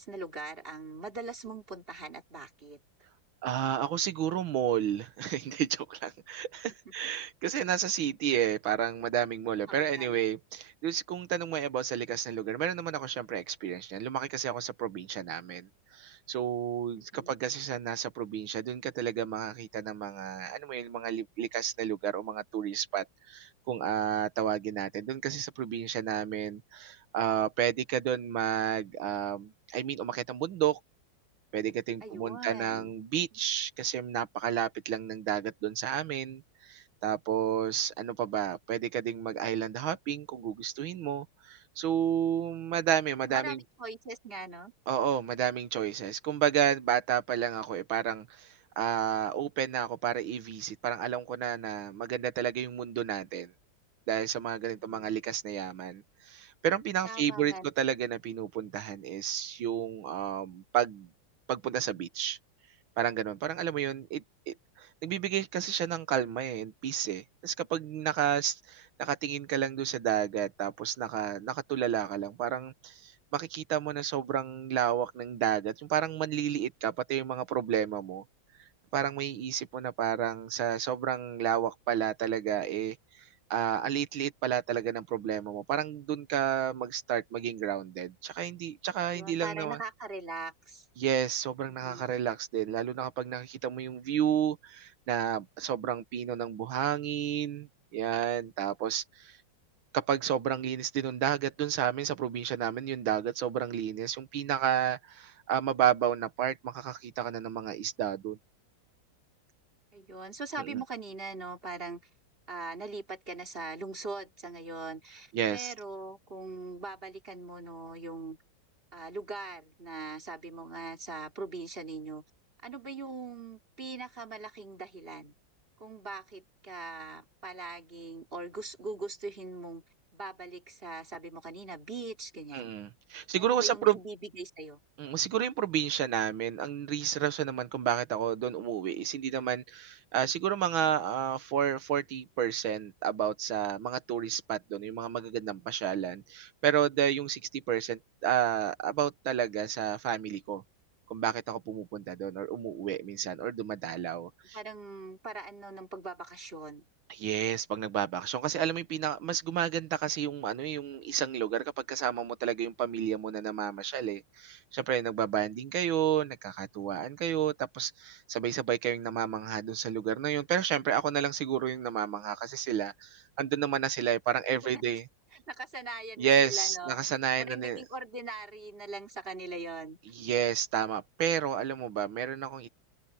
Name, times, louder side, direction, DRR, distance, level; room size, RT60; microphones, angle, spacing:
voice 1, 0.0-2.8 6.8-6.9 9.7-10.3 16.9-17.3 32.0-32.9 43.3-44.7 57.0-57.7 89.1-90.8 91.7-92.1 109.9-112.0 112.5-118.4 118.9-122.2 122.6-125.3 125.8-129.8 130.1-132.7 133.4-134.8 154.5-156.9 174.5-174.9 175.5-177.0 177.4-180.0, right 3 dB, 30° right, 3.2 m, -41 dB
voice 2, 3.4-30.8 31.5-43.6 44.9-53.5 54.1-61.1 61.5-62.4 63.0-78.2 78.9-89.8 91.0-97.7 97.9-99.4 99.9-108.4 110.6-110.8 115.3-115.7 132.5-134.0 135.0-150.6 151.1-154.6 157.1-175.0 176.2-177.8 180.2-182.7, right 10 dB, 85° right, 1.8 m, -31 dB
open air
omnidirectional pair, 2.1 m